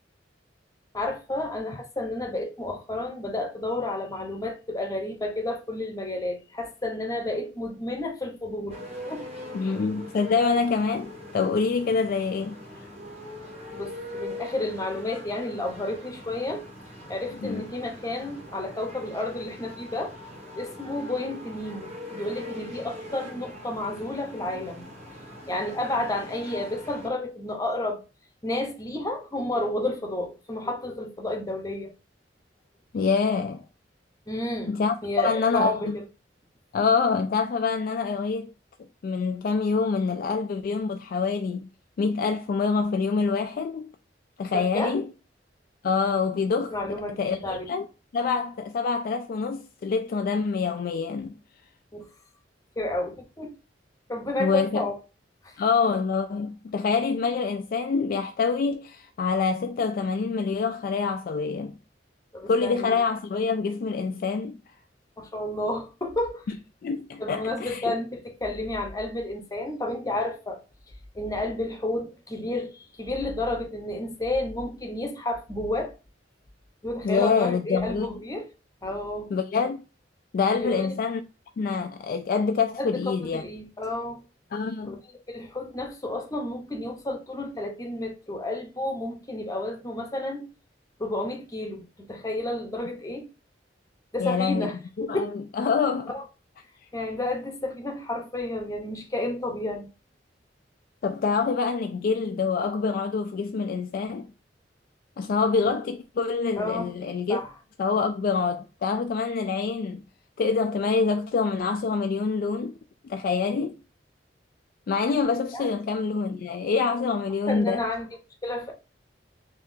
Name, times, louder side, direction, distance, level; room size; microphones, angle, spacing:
voice 1, 0.9-8.8 9.1-9.3 9.6-9.8 13.7-16.6 17.1-20.1 20.6-24.9 25.5-28.0 28.4-31.9 34.3-34.8 35.0-36.0 44.5-45.0 46.7-47.7 51.9-52.1 52.8-53.5 54.1-54.9 55.4-55.5 62.3-62.9 65.2-66.4 67.2-70.6 71.1-75.9 76.8-78.5 78.8-79.3 80.5-80.9 82.8-84.2 84.8-85.0 85.3-90.5 91.0-93.3 94.1-94.8 95.0-95.4 96.1-96.2 96.9-99.9 106.6-106.9 107.3-107.5 115.5-115.7 117.5-118.1 118.4-118.7, left 1 dB, 20° left, 0.8 m, -31 dB
sound 1, 8.7-27.1, left 1 dB, 35° right, 1.8 m, -42 dB
voice 2, 9.5-12.9 17.4-17.6 32.9-33.6 34.7-36.0 36.7-38.5 39.0-41.7 42.0-43.9 44.4-45.1 45.8-47.9 48.1-51.4 54.4-54.9 55.6-61.8 62.5-64.6 66.5-66.6 66.8-68.0 77.0-78.1 79.3-79.8 80.3-81.2 81.6-83.4 84.5-85.0 94.2-94.7 95.0-96.1 101.0-104.3 105.2-107.4 107.8-110.0 110.4-112.7 113.0-113.7 114.9-117.9, left 5 dB, 55° left, 0.3 m, -26 dB
3.5 x 2.8 x 2.6 m
head